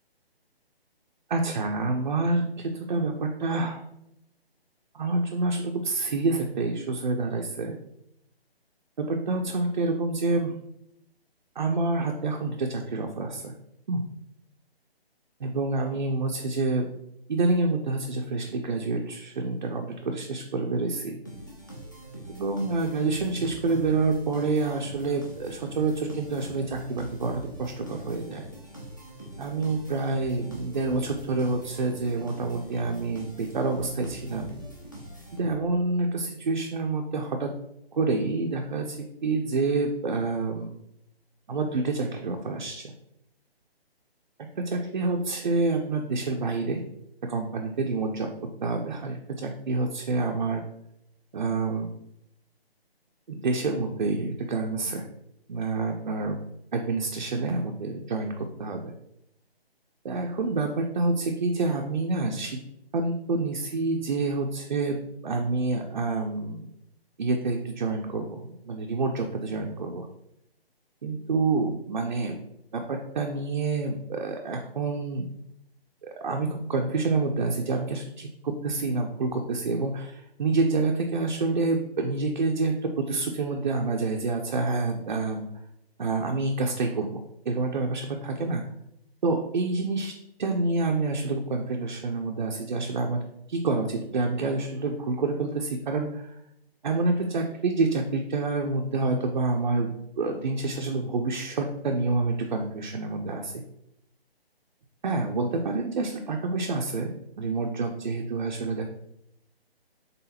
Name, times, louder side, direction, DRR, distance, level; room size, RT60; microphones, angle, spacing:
voice 1, 1.3-3.8 4.9-7.8 9.0-10.5 11.6-13.5 13.9-14.0 15.4-16.9 17.3-21.2 22.3-28.4 29.4-34.6 35.3-37.5 37.9-40.8 41.5-42.9 44.6-46.8 47.3-48.3 48.6-50.6 51.3-52.0 53.3-55.0 55.5-56.4 56.7-58.9 60.0-62.6 62.9-66.7 67.2-70.1 71.0-72.4 72.7-75.3 76.0-85.5 86.0-87.2 87.5-88.6 89.2-90.1 90.4-93.2 93.5-96.4 96.8-103.5 105.0-108.8, right 3 dB, 50° right, 2 dB, 0.4 m, -28 dB
sound 1, 21.2-35.8, right 1 dB, 20° left, 0.4 m, -41 dB
4.0 x 3.6 x 2.7 m, 0.81 s
figure-of-eight pair, 155°, 31 cm